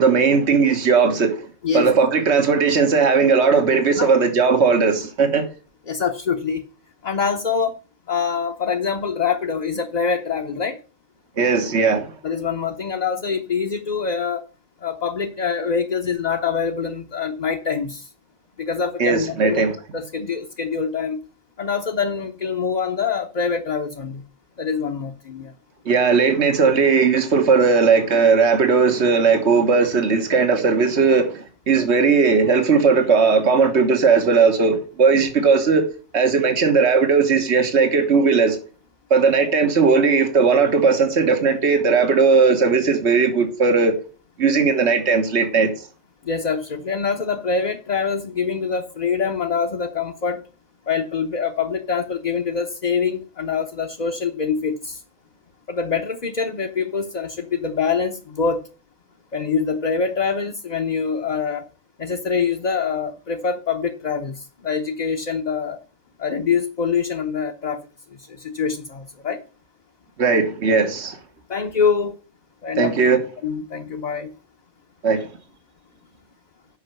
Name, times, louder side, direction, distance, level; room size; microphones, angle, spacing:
voice 1, 0.0-1.5 1.7-5.5 11.4-12.1 19.0-19.7 25.8-35.8 36.1-38.6 39.1-44.0 44.4-45.7 70.2-71.2 72.8-73.2 75.0-75.3, right 5 dB, 75° right, 1.7 m, -17 dB
voice 2, 5.9-6.7 7.0-7.8 8.1-10.8 12.2-14.5 14.8-18.1 18.6-19.6 19.9-21.2 21.6-24.3 24.6-25.5 39.4-39.5 46.2-50.4 50.9-55.0 55.7-58.7 59.3-61.7 62.0-65.8 66.2-69.4 71.5-72.2 72.6-72.9 73.4-74.3, left 6 dB, 40° left, 0.9 m, -24 dB
8.2 x 5.5 x 7.6 m
omnidirectional pair, 1.2 m